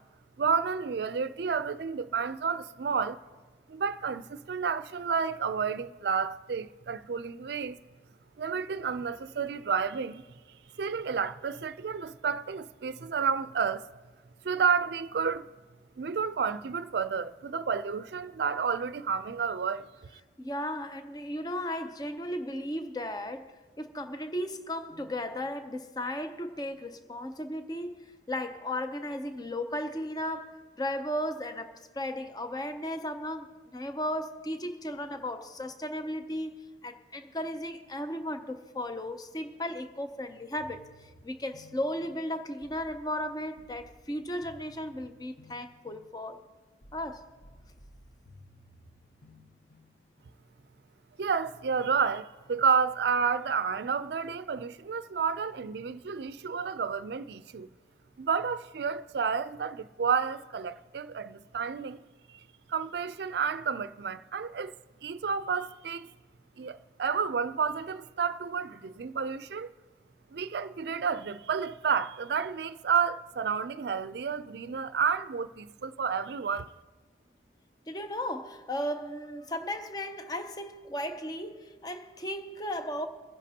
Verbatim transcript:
When in reality, everything depends on small but consistent action like avoiding plastic, controlling waste, limiting unnecessary driving, saving electricity, and respecting spaces around us so that we could we don't contribute further to the pollution that already harming our world. Yeah, and you know, I genuinely believe that if communities come together and decide to take responsibility, like organizing local cleanup drivers and up- spreading awareness among neighbors, teaching children about sustainability, and encouraging everyone to follow simple eco friendly habits, we can slowly build a cleaner environment that future generation will be thankful for us. Yes, you're right. Because at the end of the day, pollution is not an individual issue or a government issue, but a shared challenge that requires collective understanding, compassion, and commitment. And if each of us takes e- ever one positive step toward reducing pollution, we can create a ripple effect that makes our surrounding healthier, greener, and more peaceful for everyone. Did you know? Um, sometimes when I sit quietly and think about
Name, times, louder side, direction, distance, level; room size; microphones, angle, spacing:
voice 1, 0.4-3.2 3.7-7.8 8.4-10.2 10.8-13.9 14.4-15.5 16.0-19.9 51.2-57.7 58.2-62.0 62.3-62.4 62.7-64.7 65.0-66.1 66.6-69.7 70.3-76.7, right 6 dB, 65° right, 0.4 m, -30 dB
voice 2, 20.4-28.0 28.3-46.4 46.9-47.2 77.9-83.1, left 1 dB, 20° left, 0.6 m, -35 dB
sound 1, 40.6-50.4, left 1 dB, 55° left, 0.8 m, -57 dB
22.0 x 10.5 x 2.8 m
head